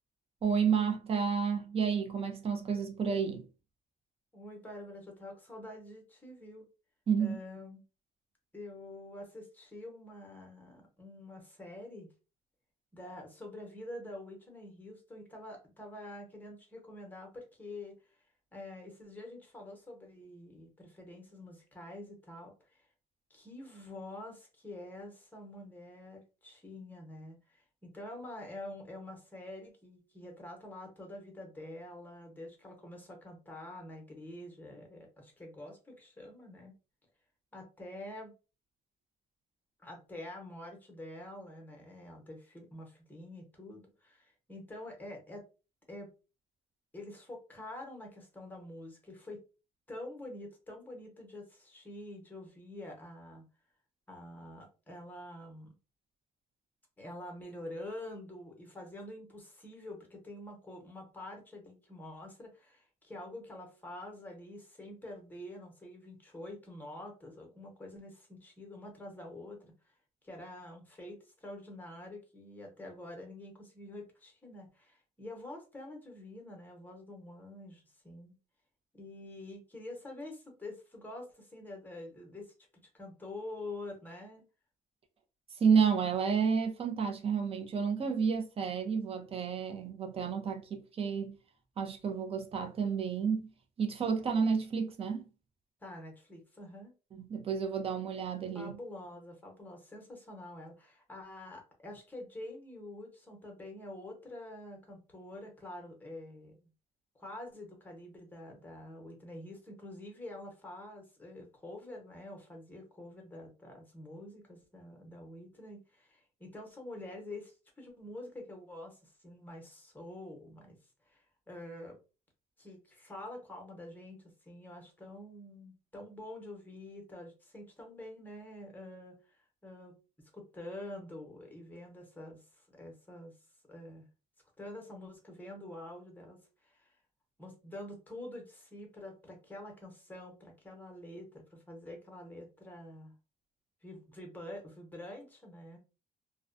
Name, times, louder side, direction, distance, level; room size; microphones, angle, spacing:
voice 1, 0.4-3.5 7.1-7.4 85.6-91.4 91.8-93.5 93.8-95.3 97.2-98.7, right 6 dB, 35° right, 0.6 m, -30 dB
voice 2, 4.3-6.6 7.2-7.8 8.5-12.1 12.9-18.2 18.5-22.9 23.3-36.7 37.5-38.3 39.8-45.5 45.9-46.1 46.9-49.4 49.9-53.4 54.1-55.7 57.0-69.9 70.2-78.3 78.9-82.5 82.9-84.4 95.8-96.9 98.5-106.7 107.1-120.8 121.0-122.0 122.6-129.4 129.6-130.0 130.3-133.3 133.7-134.1 134.6-137.0 137.4-143.1 143.8-145.8, left 1 dB, 10° left, 1.0 m, -47 dB
2.3 x 2.2 x 2.5 m
cardioid pair, 110°, 17 cm